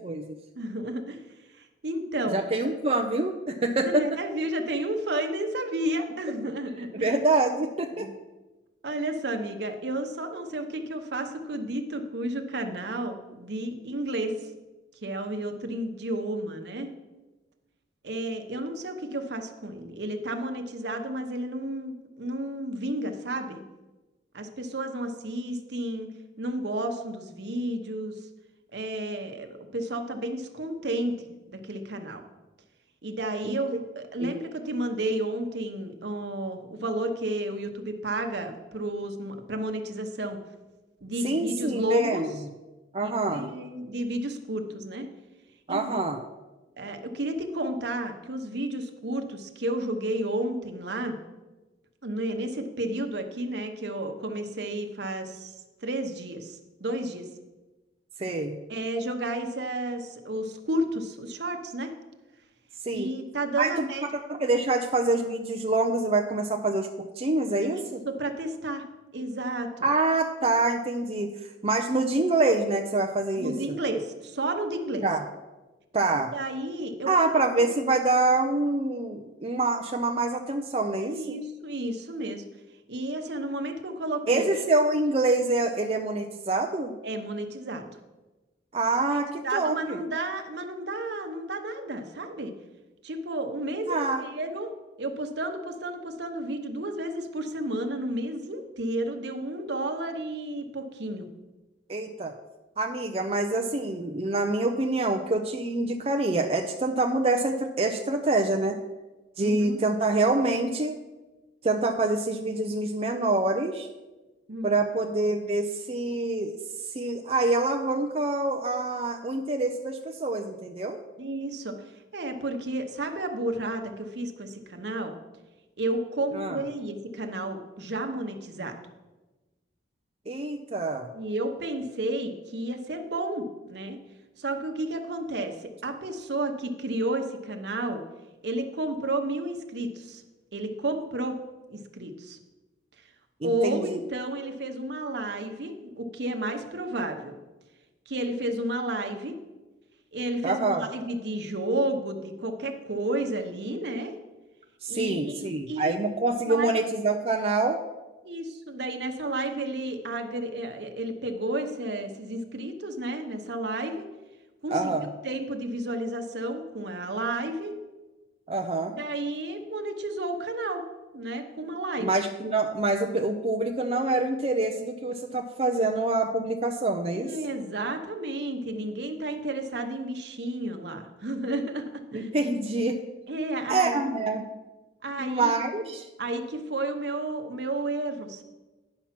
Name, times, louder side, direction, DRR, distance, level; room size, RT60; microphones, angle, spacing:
voice 1, 0.0-0.4 2.3-4.1 6.9-8.1 33.4-33.6 34.2-34.4 41.2-42.3 42.9-43.5 45.7-46.2 58.2-58.6 62.8-63.1 63.6-63.9 64.3-68.0 69.8-71.3 71.6-73.5 75.0-75.2 75.9-76.3 77.1-81.2 84.3-86.9 88.7-90.0 93.9-94.3 101.9-102.3 102.8-108.8 109.4-111.0 111.6-113.9 114.6-116.6 116.9-121.0 126.3-126.6 130.3-131.1 143.4-144.0 150.4-150.8 154.8-157.8 164.7-165.1 168.5-169.0 172.0-177.3 182.1-183.0 183.7-184.4 185.2-186.1, right 2 dB, 30° right, 3 dB, 0.5 m, -26 dB
voice 2, 0.6-1.2 1.5-2.4 3.8-7.1 8.0-8.1 8.8-14.3 15.0-16.9 18.0-23.6 24.3-26.1 26.4-28.1 28.7-31.2 31.5-32.2 33.0-40.4 41.0-42.3 43.0-45.1 45.7-46.0 46.8-51.2 52.0-55.5 55.8-57.2 58.7-61.9 62.9-64.0 67.8-68.8 69.1-69.9 73.4-75.0 76.1-77.2 77.6-77.7 81.0-82.4 82.9-84.5 87.0-87.9 89.1-92.5 93.0-94.7 95.0-101.3 109.4-109.8 114.5-114.8 121.2-121.7 122.1-125.2 125.8-128.7 131.1-134.0 134.4-138.0 138.4-140.2 140.5-141.4 141.7-142.4 143.4-147.4 148.1-149.3 150.1-154.1 154.9-156.0 156.5-156.7 158.2-164.0 164.6-164.9 165.2-167.7 168.8-170.8 171.1-172.1 177.1-182.3 183.3-184.1 185.0-185.5 186.2-188.4, right 1 dB, 65° right, 5 dB, 0.9 m, -32 dB
9.7 x 5.7 x 5.9 m, 1.1 s
head